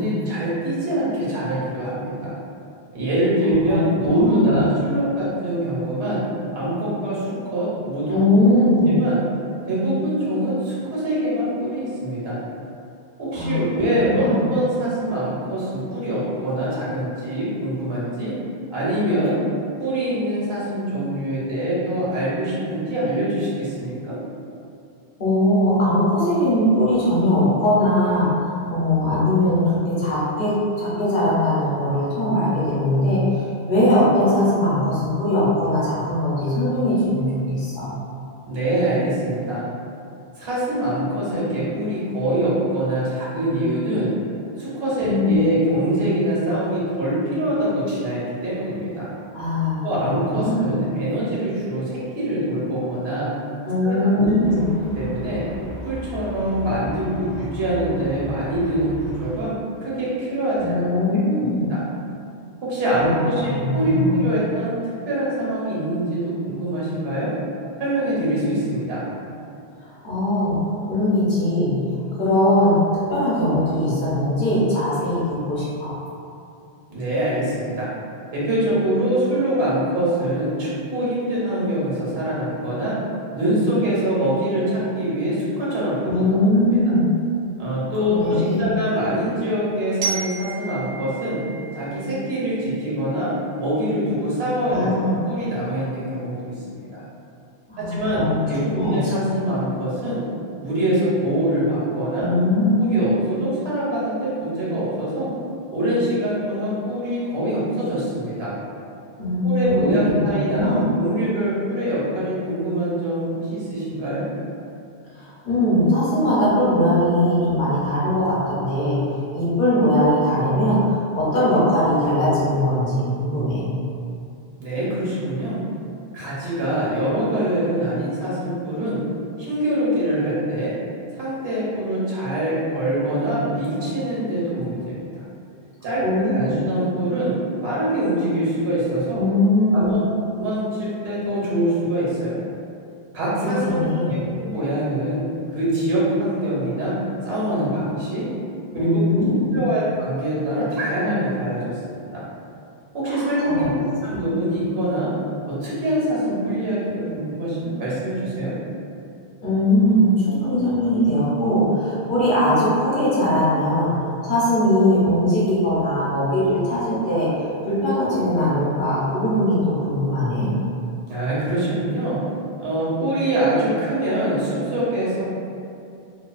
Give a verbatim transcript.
잘 뛰지 않게 잘하기도 합니다. 예를 들면 노루나 술록 같은 경우는 암컷과 수컷 모두 오. 있지만 대부분 종은 수컷에게만 뿔이 있습니다. 혹시 왜 어떤 사슴 암컷은 뿔이 없거나 작은지 궁금한지 아니면 뿔이 있는 사슴 종류에 대해 더 알고 싶은지 알려주시겠습니까? 어 암컷에게는 뿔이 전혀 없거나 어 아니면 그렇게 작게 작게 자란다는 거를 처음 알게 됐는데 왜 어떤 사슴 암컷은 뿔이 없거나 작은 건지 설명해 주면 좋겠어. 네, 알겠습니다. 사슴 암컷에게 뿔이 거의 없거나 작은 이유는 수컷에게 음. 경쟁이나 싸움이 덜 필요하다고 진화했기 때문입니다. 또 아 그렇구나. 암컷은 에너지를 주로 새끼를 돌보거나 살아남는 데 음. 쓰기 때문에 뿔처럼 만들고 유지하는 데 많이 드는 구조가 크게 필요하지 않기 오. 때문입니다. 혹시 암컷이 뿔이 아. 필요했던 특별한 상황이 있는지도 궁금하신가요? 설명해 드릴 수 있습니다. 어 물론이지. 그런 특별한 경우들이 있었는지 자세히 듣고 싶어. 네, 알겠습니다. 대표적으로 술록 암컷은 춥고 힘든 환경에서 살아남거나 눈 속에서 먹이를 찾기 위해 수컷처럼 뿔을 음. 씁니다. 어, 또 그래. 도시가가 많은 지역에 사는 사슴 암컷은 자기 새끼를 지키거나 먹이를 두고 싸워야 해서 아. 뿔이 남아있는 경우도 있습니다. 하지만 어 좀 대부분의 알겠어. 사슴 암컷은 무리해서 보호를 받거나 뿔이 음. 없어도 살아가는 데 문제가 없어서 오랜 시간 동안 뿔이 거의 없어졌습니다. 뿔의 모양 음 차이나 그렇구나. 종류별 뿔의 역할이 궁금한 점 혹시 있으신가요? 음 사슴마다 뿔 모양이 좀 많이 다른 것 같던데 이 뿔 모양이 다르면 어떤 역할이 달라지는 건지 궁금해. 네, 그러시군요. 가지가 여러 갈래로 나뉜 사슴뿔은 힘겨루기를 할 때 상대의 뿔을 잘 걸거나 밀치는 데 도움이 됩니다. 짧고 오. 단순한 뿔은 빠르게 움직일 수가 있어서 단어나 음. 도망칠 때 더 좋을 수가 있어요. 각 사슴종의 그러네. 뿔 모양은 그 지역 환경이나 싸움하는 방식, 그리고 음. 식재와의 관계에 따라 다양하게 달라졌습니다. 혹시 설명이 부족한 알았어. 부분이 있거나 더 특이한 사슴뿔 이야기가 궁금하시면 말씀해 주세요. 음 충분히 설명이 되었고 뿔이 아주 크게 자라면 사슴이 움직이거나 먹이를 찾을 때 불편하지는 않을까 그 부분이 또 궁금하네. 아, 그러시군요. 어 뿔이 아주 크면 숲속에서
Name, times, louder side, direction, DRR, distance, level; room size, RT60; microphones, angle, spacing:
voice 1, 0.0-2.3 2.9-6.2 6.5-8.2 8.9-9.2 9.7-12.4 13.2-18.3 18.7-19.4 19.8-24.2 38.5-39.6 40.3-44.1 44.6-49.1 49.8-53.3 53.8-54.5 54.9-55.4 55.8-59.5 59.8-60.8 61.4-61.8 62.6-64.7 65.1-67.3 67.8-69.0 76.9-77.9 78.3-83.0 83.3-86.8 87.6-91.4 91.7-93.3 93.6-97.0 97.8-100.2 100.6-102.3 102.8-105.3 105.7-108.5 109.4-114.3 124.6-125.6 126.1-129.0 129.4-130.7 131.2-135.2 135.8-136.0 136.3-137.4 137.6-139.2 139.7-140.0 140.4-142.4 143.1-147.0 147.2-148.3 148.7-149.2 149.5-152.2 152.9-155.1 155.5-158.5 171.1-172.2 172.6-175.2, right 1 dB, 75° right, -8 dB, 1.0 m, -24 dB
voice 2, 3.6-4.7 8.1-8.9 13.3-13.6 14.1-14.5 25.2-37.9 45.0-45.4 49.3-50.7 53.6-54.7 60.6-61.7 62.9-64.2 69.8-71.7 72.1-72.8 73.1-75.9 86.0-87.1 88.1-88.7 94.7-95.2 97.7-98.4 98.7-99.1 102.2-103.0 109.2-110.9 115.1-119.0 119.3-123.7 136.0-136.6 139.1-139.9 143.4-144.1 148.7-149.6 153.1-153.7 159.4-170.5, left 1 dB, 60° left, -8 dB, 0.9 m, -20 dB
sound 1, 54.4-59.4, left 1 dB, 40° left, 0.5 m, -37 dB
Glockenspiel, 90.0-92.9, right 5 dB, 60° right, 0.7 m, -33 dB
2.4 x 2.3 x 2.4 m, 2.5 s
omnidirectional pair, 1.0 m